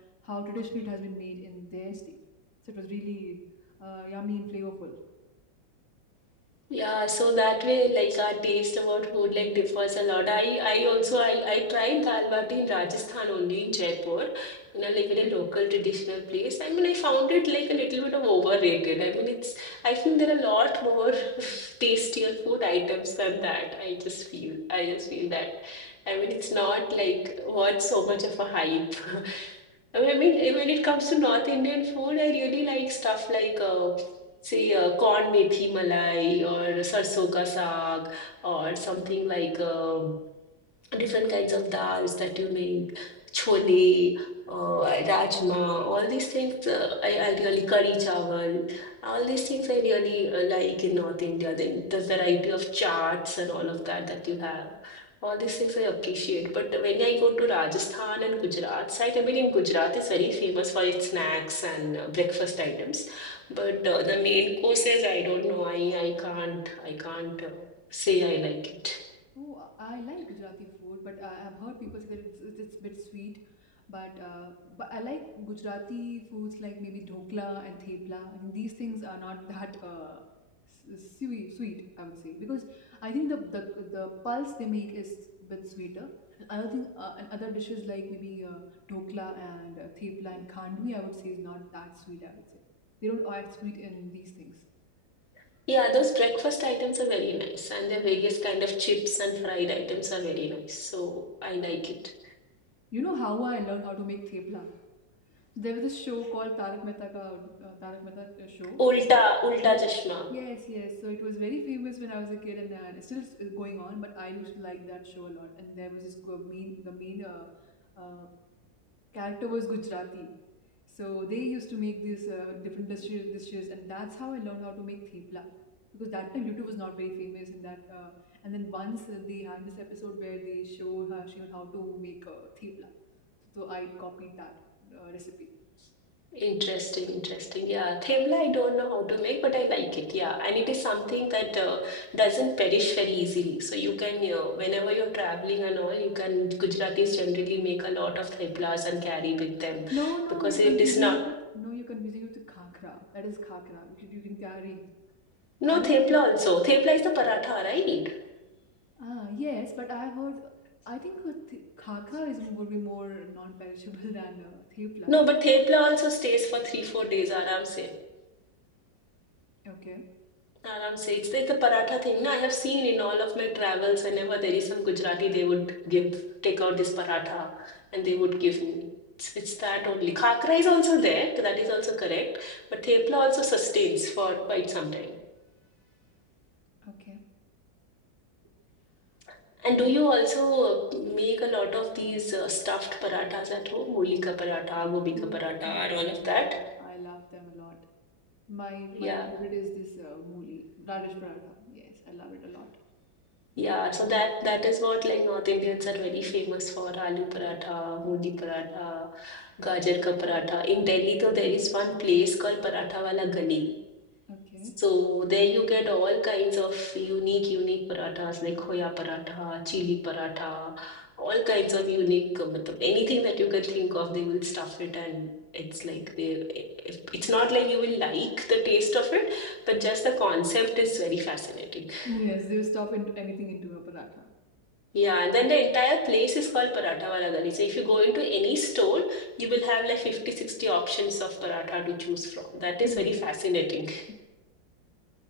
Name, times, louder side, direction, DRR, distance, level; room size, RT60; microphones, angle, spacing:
voice 1, 0.2-2.2 2.7-3.4 3.8-5.0 69.4-73.4 73.9-80.2 80.8-85.1 85.4-86.1 86.5-88.6 88.9-92.4 93.0-94.6 102.9-104.7 105.6-108.8 109.6-109.9 110.3-117.5 118.0-118.3 119.1-120.3 121.0-125.5 125.9-128.1 128.4-132.9 133.5-134.5 134.8-135.5 149.9-154.9 155.7-156.2 159.0-160.5 160.9-165.1 169.6-170.1 186.8-187.2 195.1-197.8 198.5-202.7 214.3-214.8 232.0-234.2 242.8-243.1, left 1 dB, 40° left, 1 dB, 4.8 m, -37 dB
voice 2, 6.7-29.6 29.9-33.9 34.4-40.1 40.9-67.7 67.9-69.0 95.7-102.0 108.8-110.3 136.3-150.1 150.4-151.2 155.6-158.2 165.1-167.9 170.6-178.9 179.2-185.2 189.3-189.4 189.6-196.5 198.9-199.3 203.6-213.8 214.8-225.3 225.5-232.1 234.9-244.1, left 2 dB, 80° left, 1 dB, 5.3 m, -26 dB
28.5 x 27.0 x 6.6 m, 1.1 s
omnidirectional pair, 2.2 m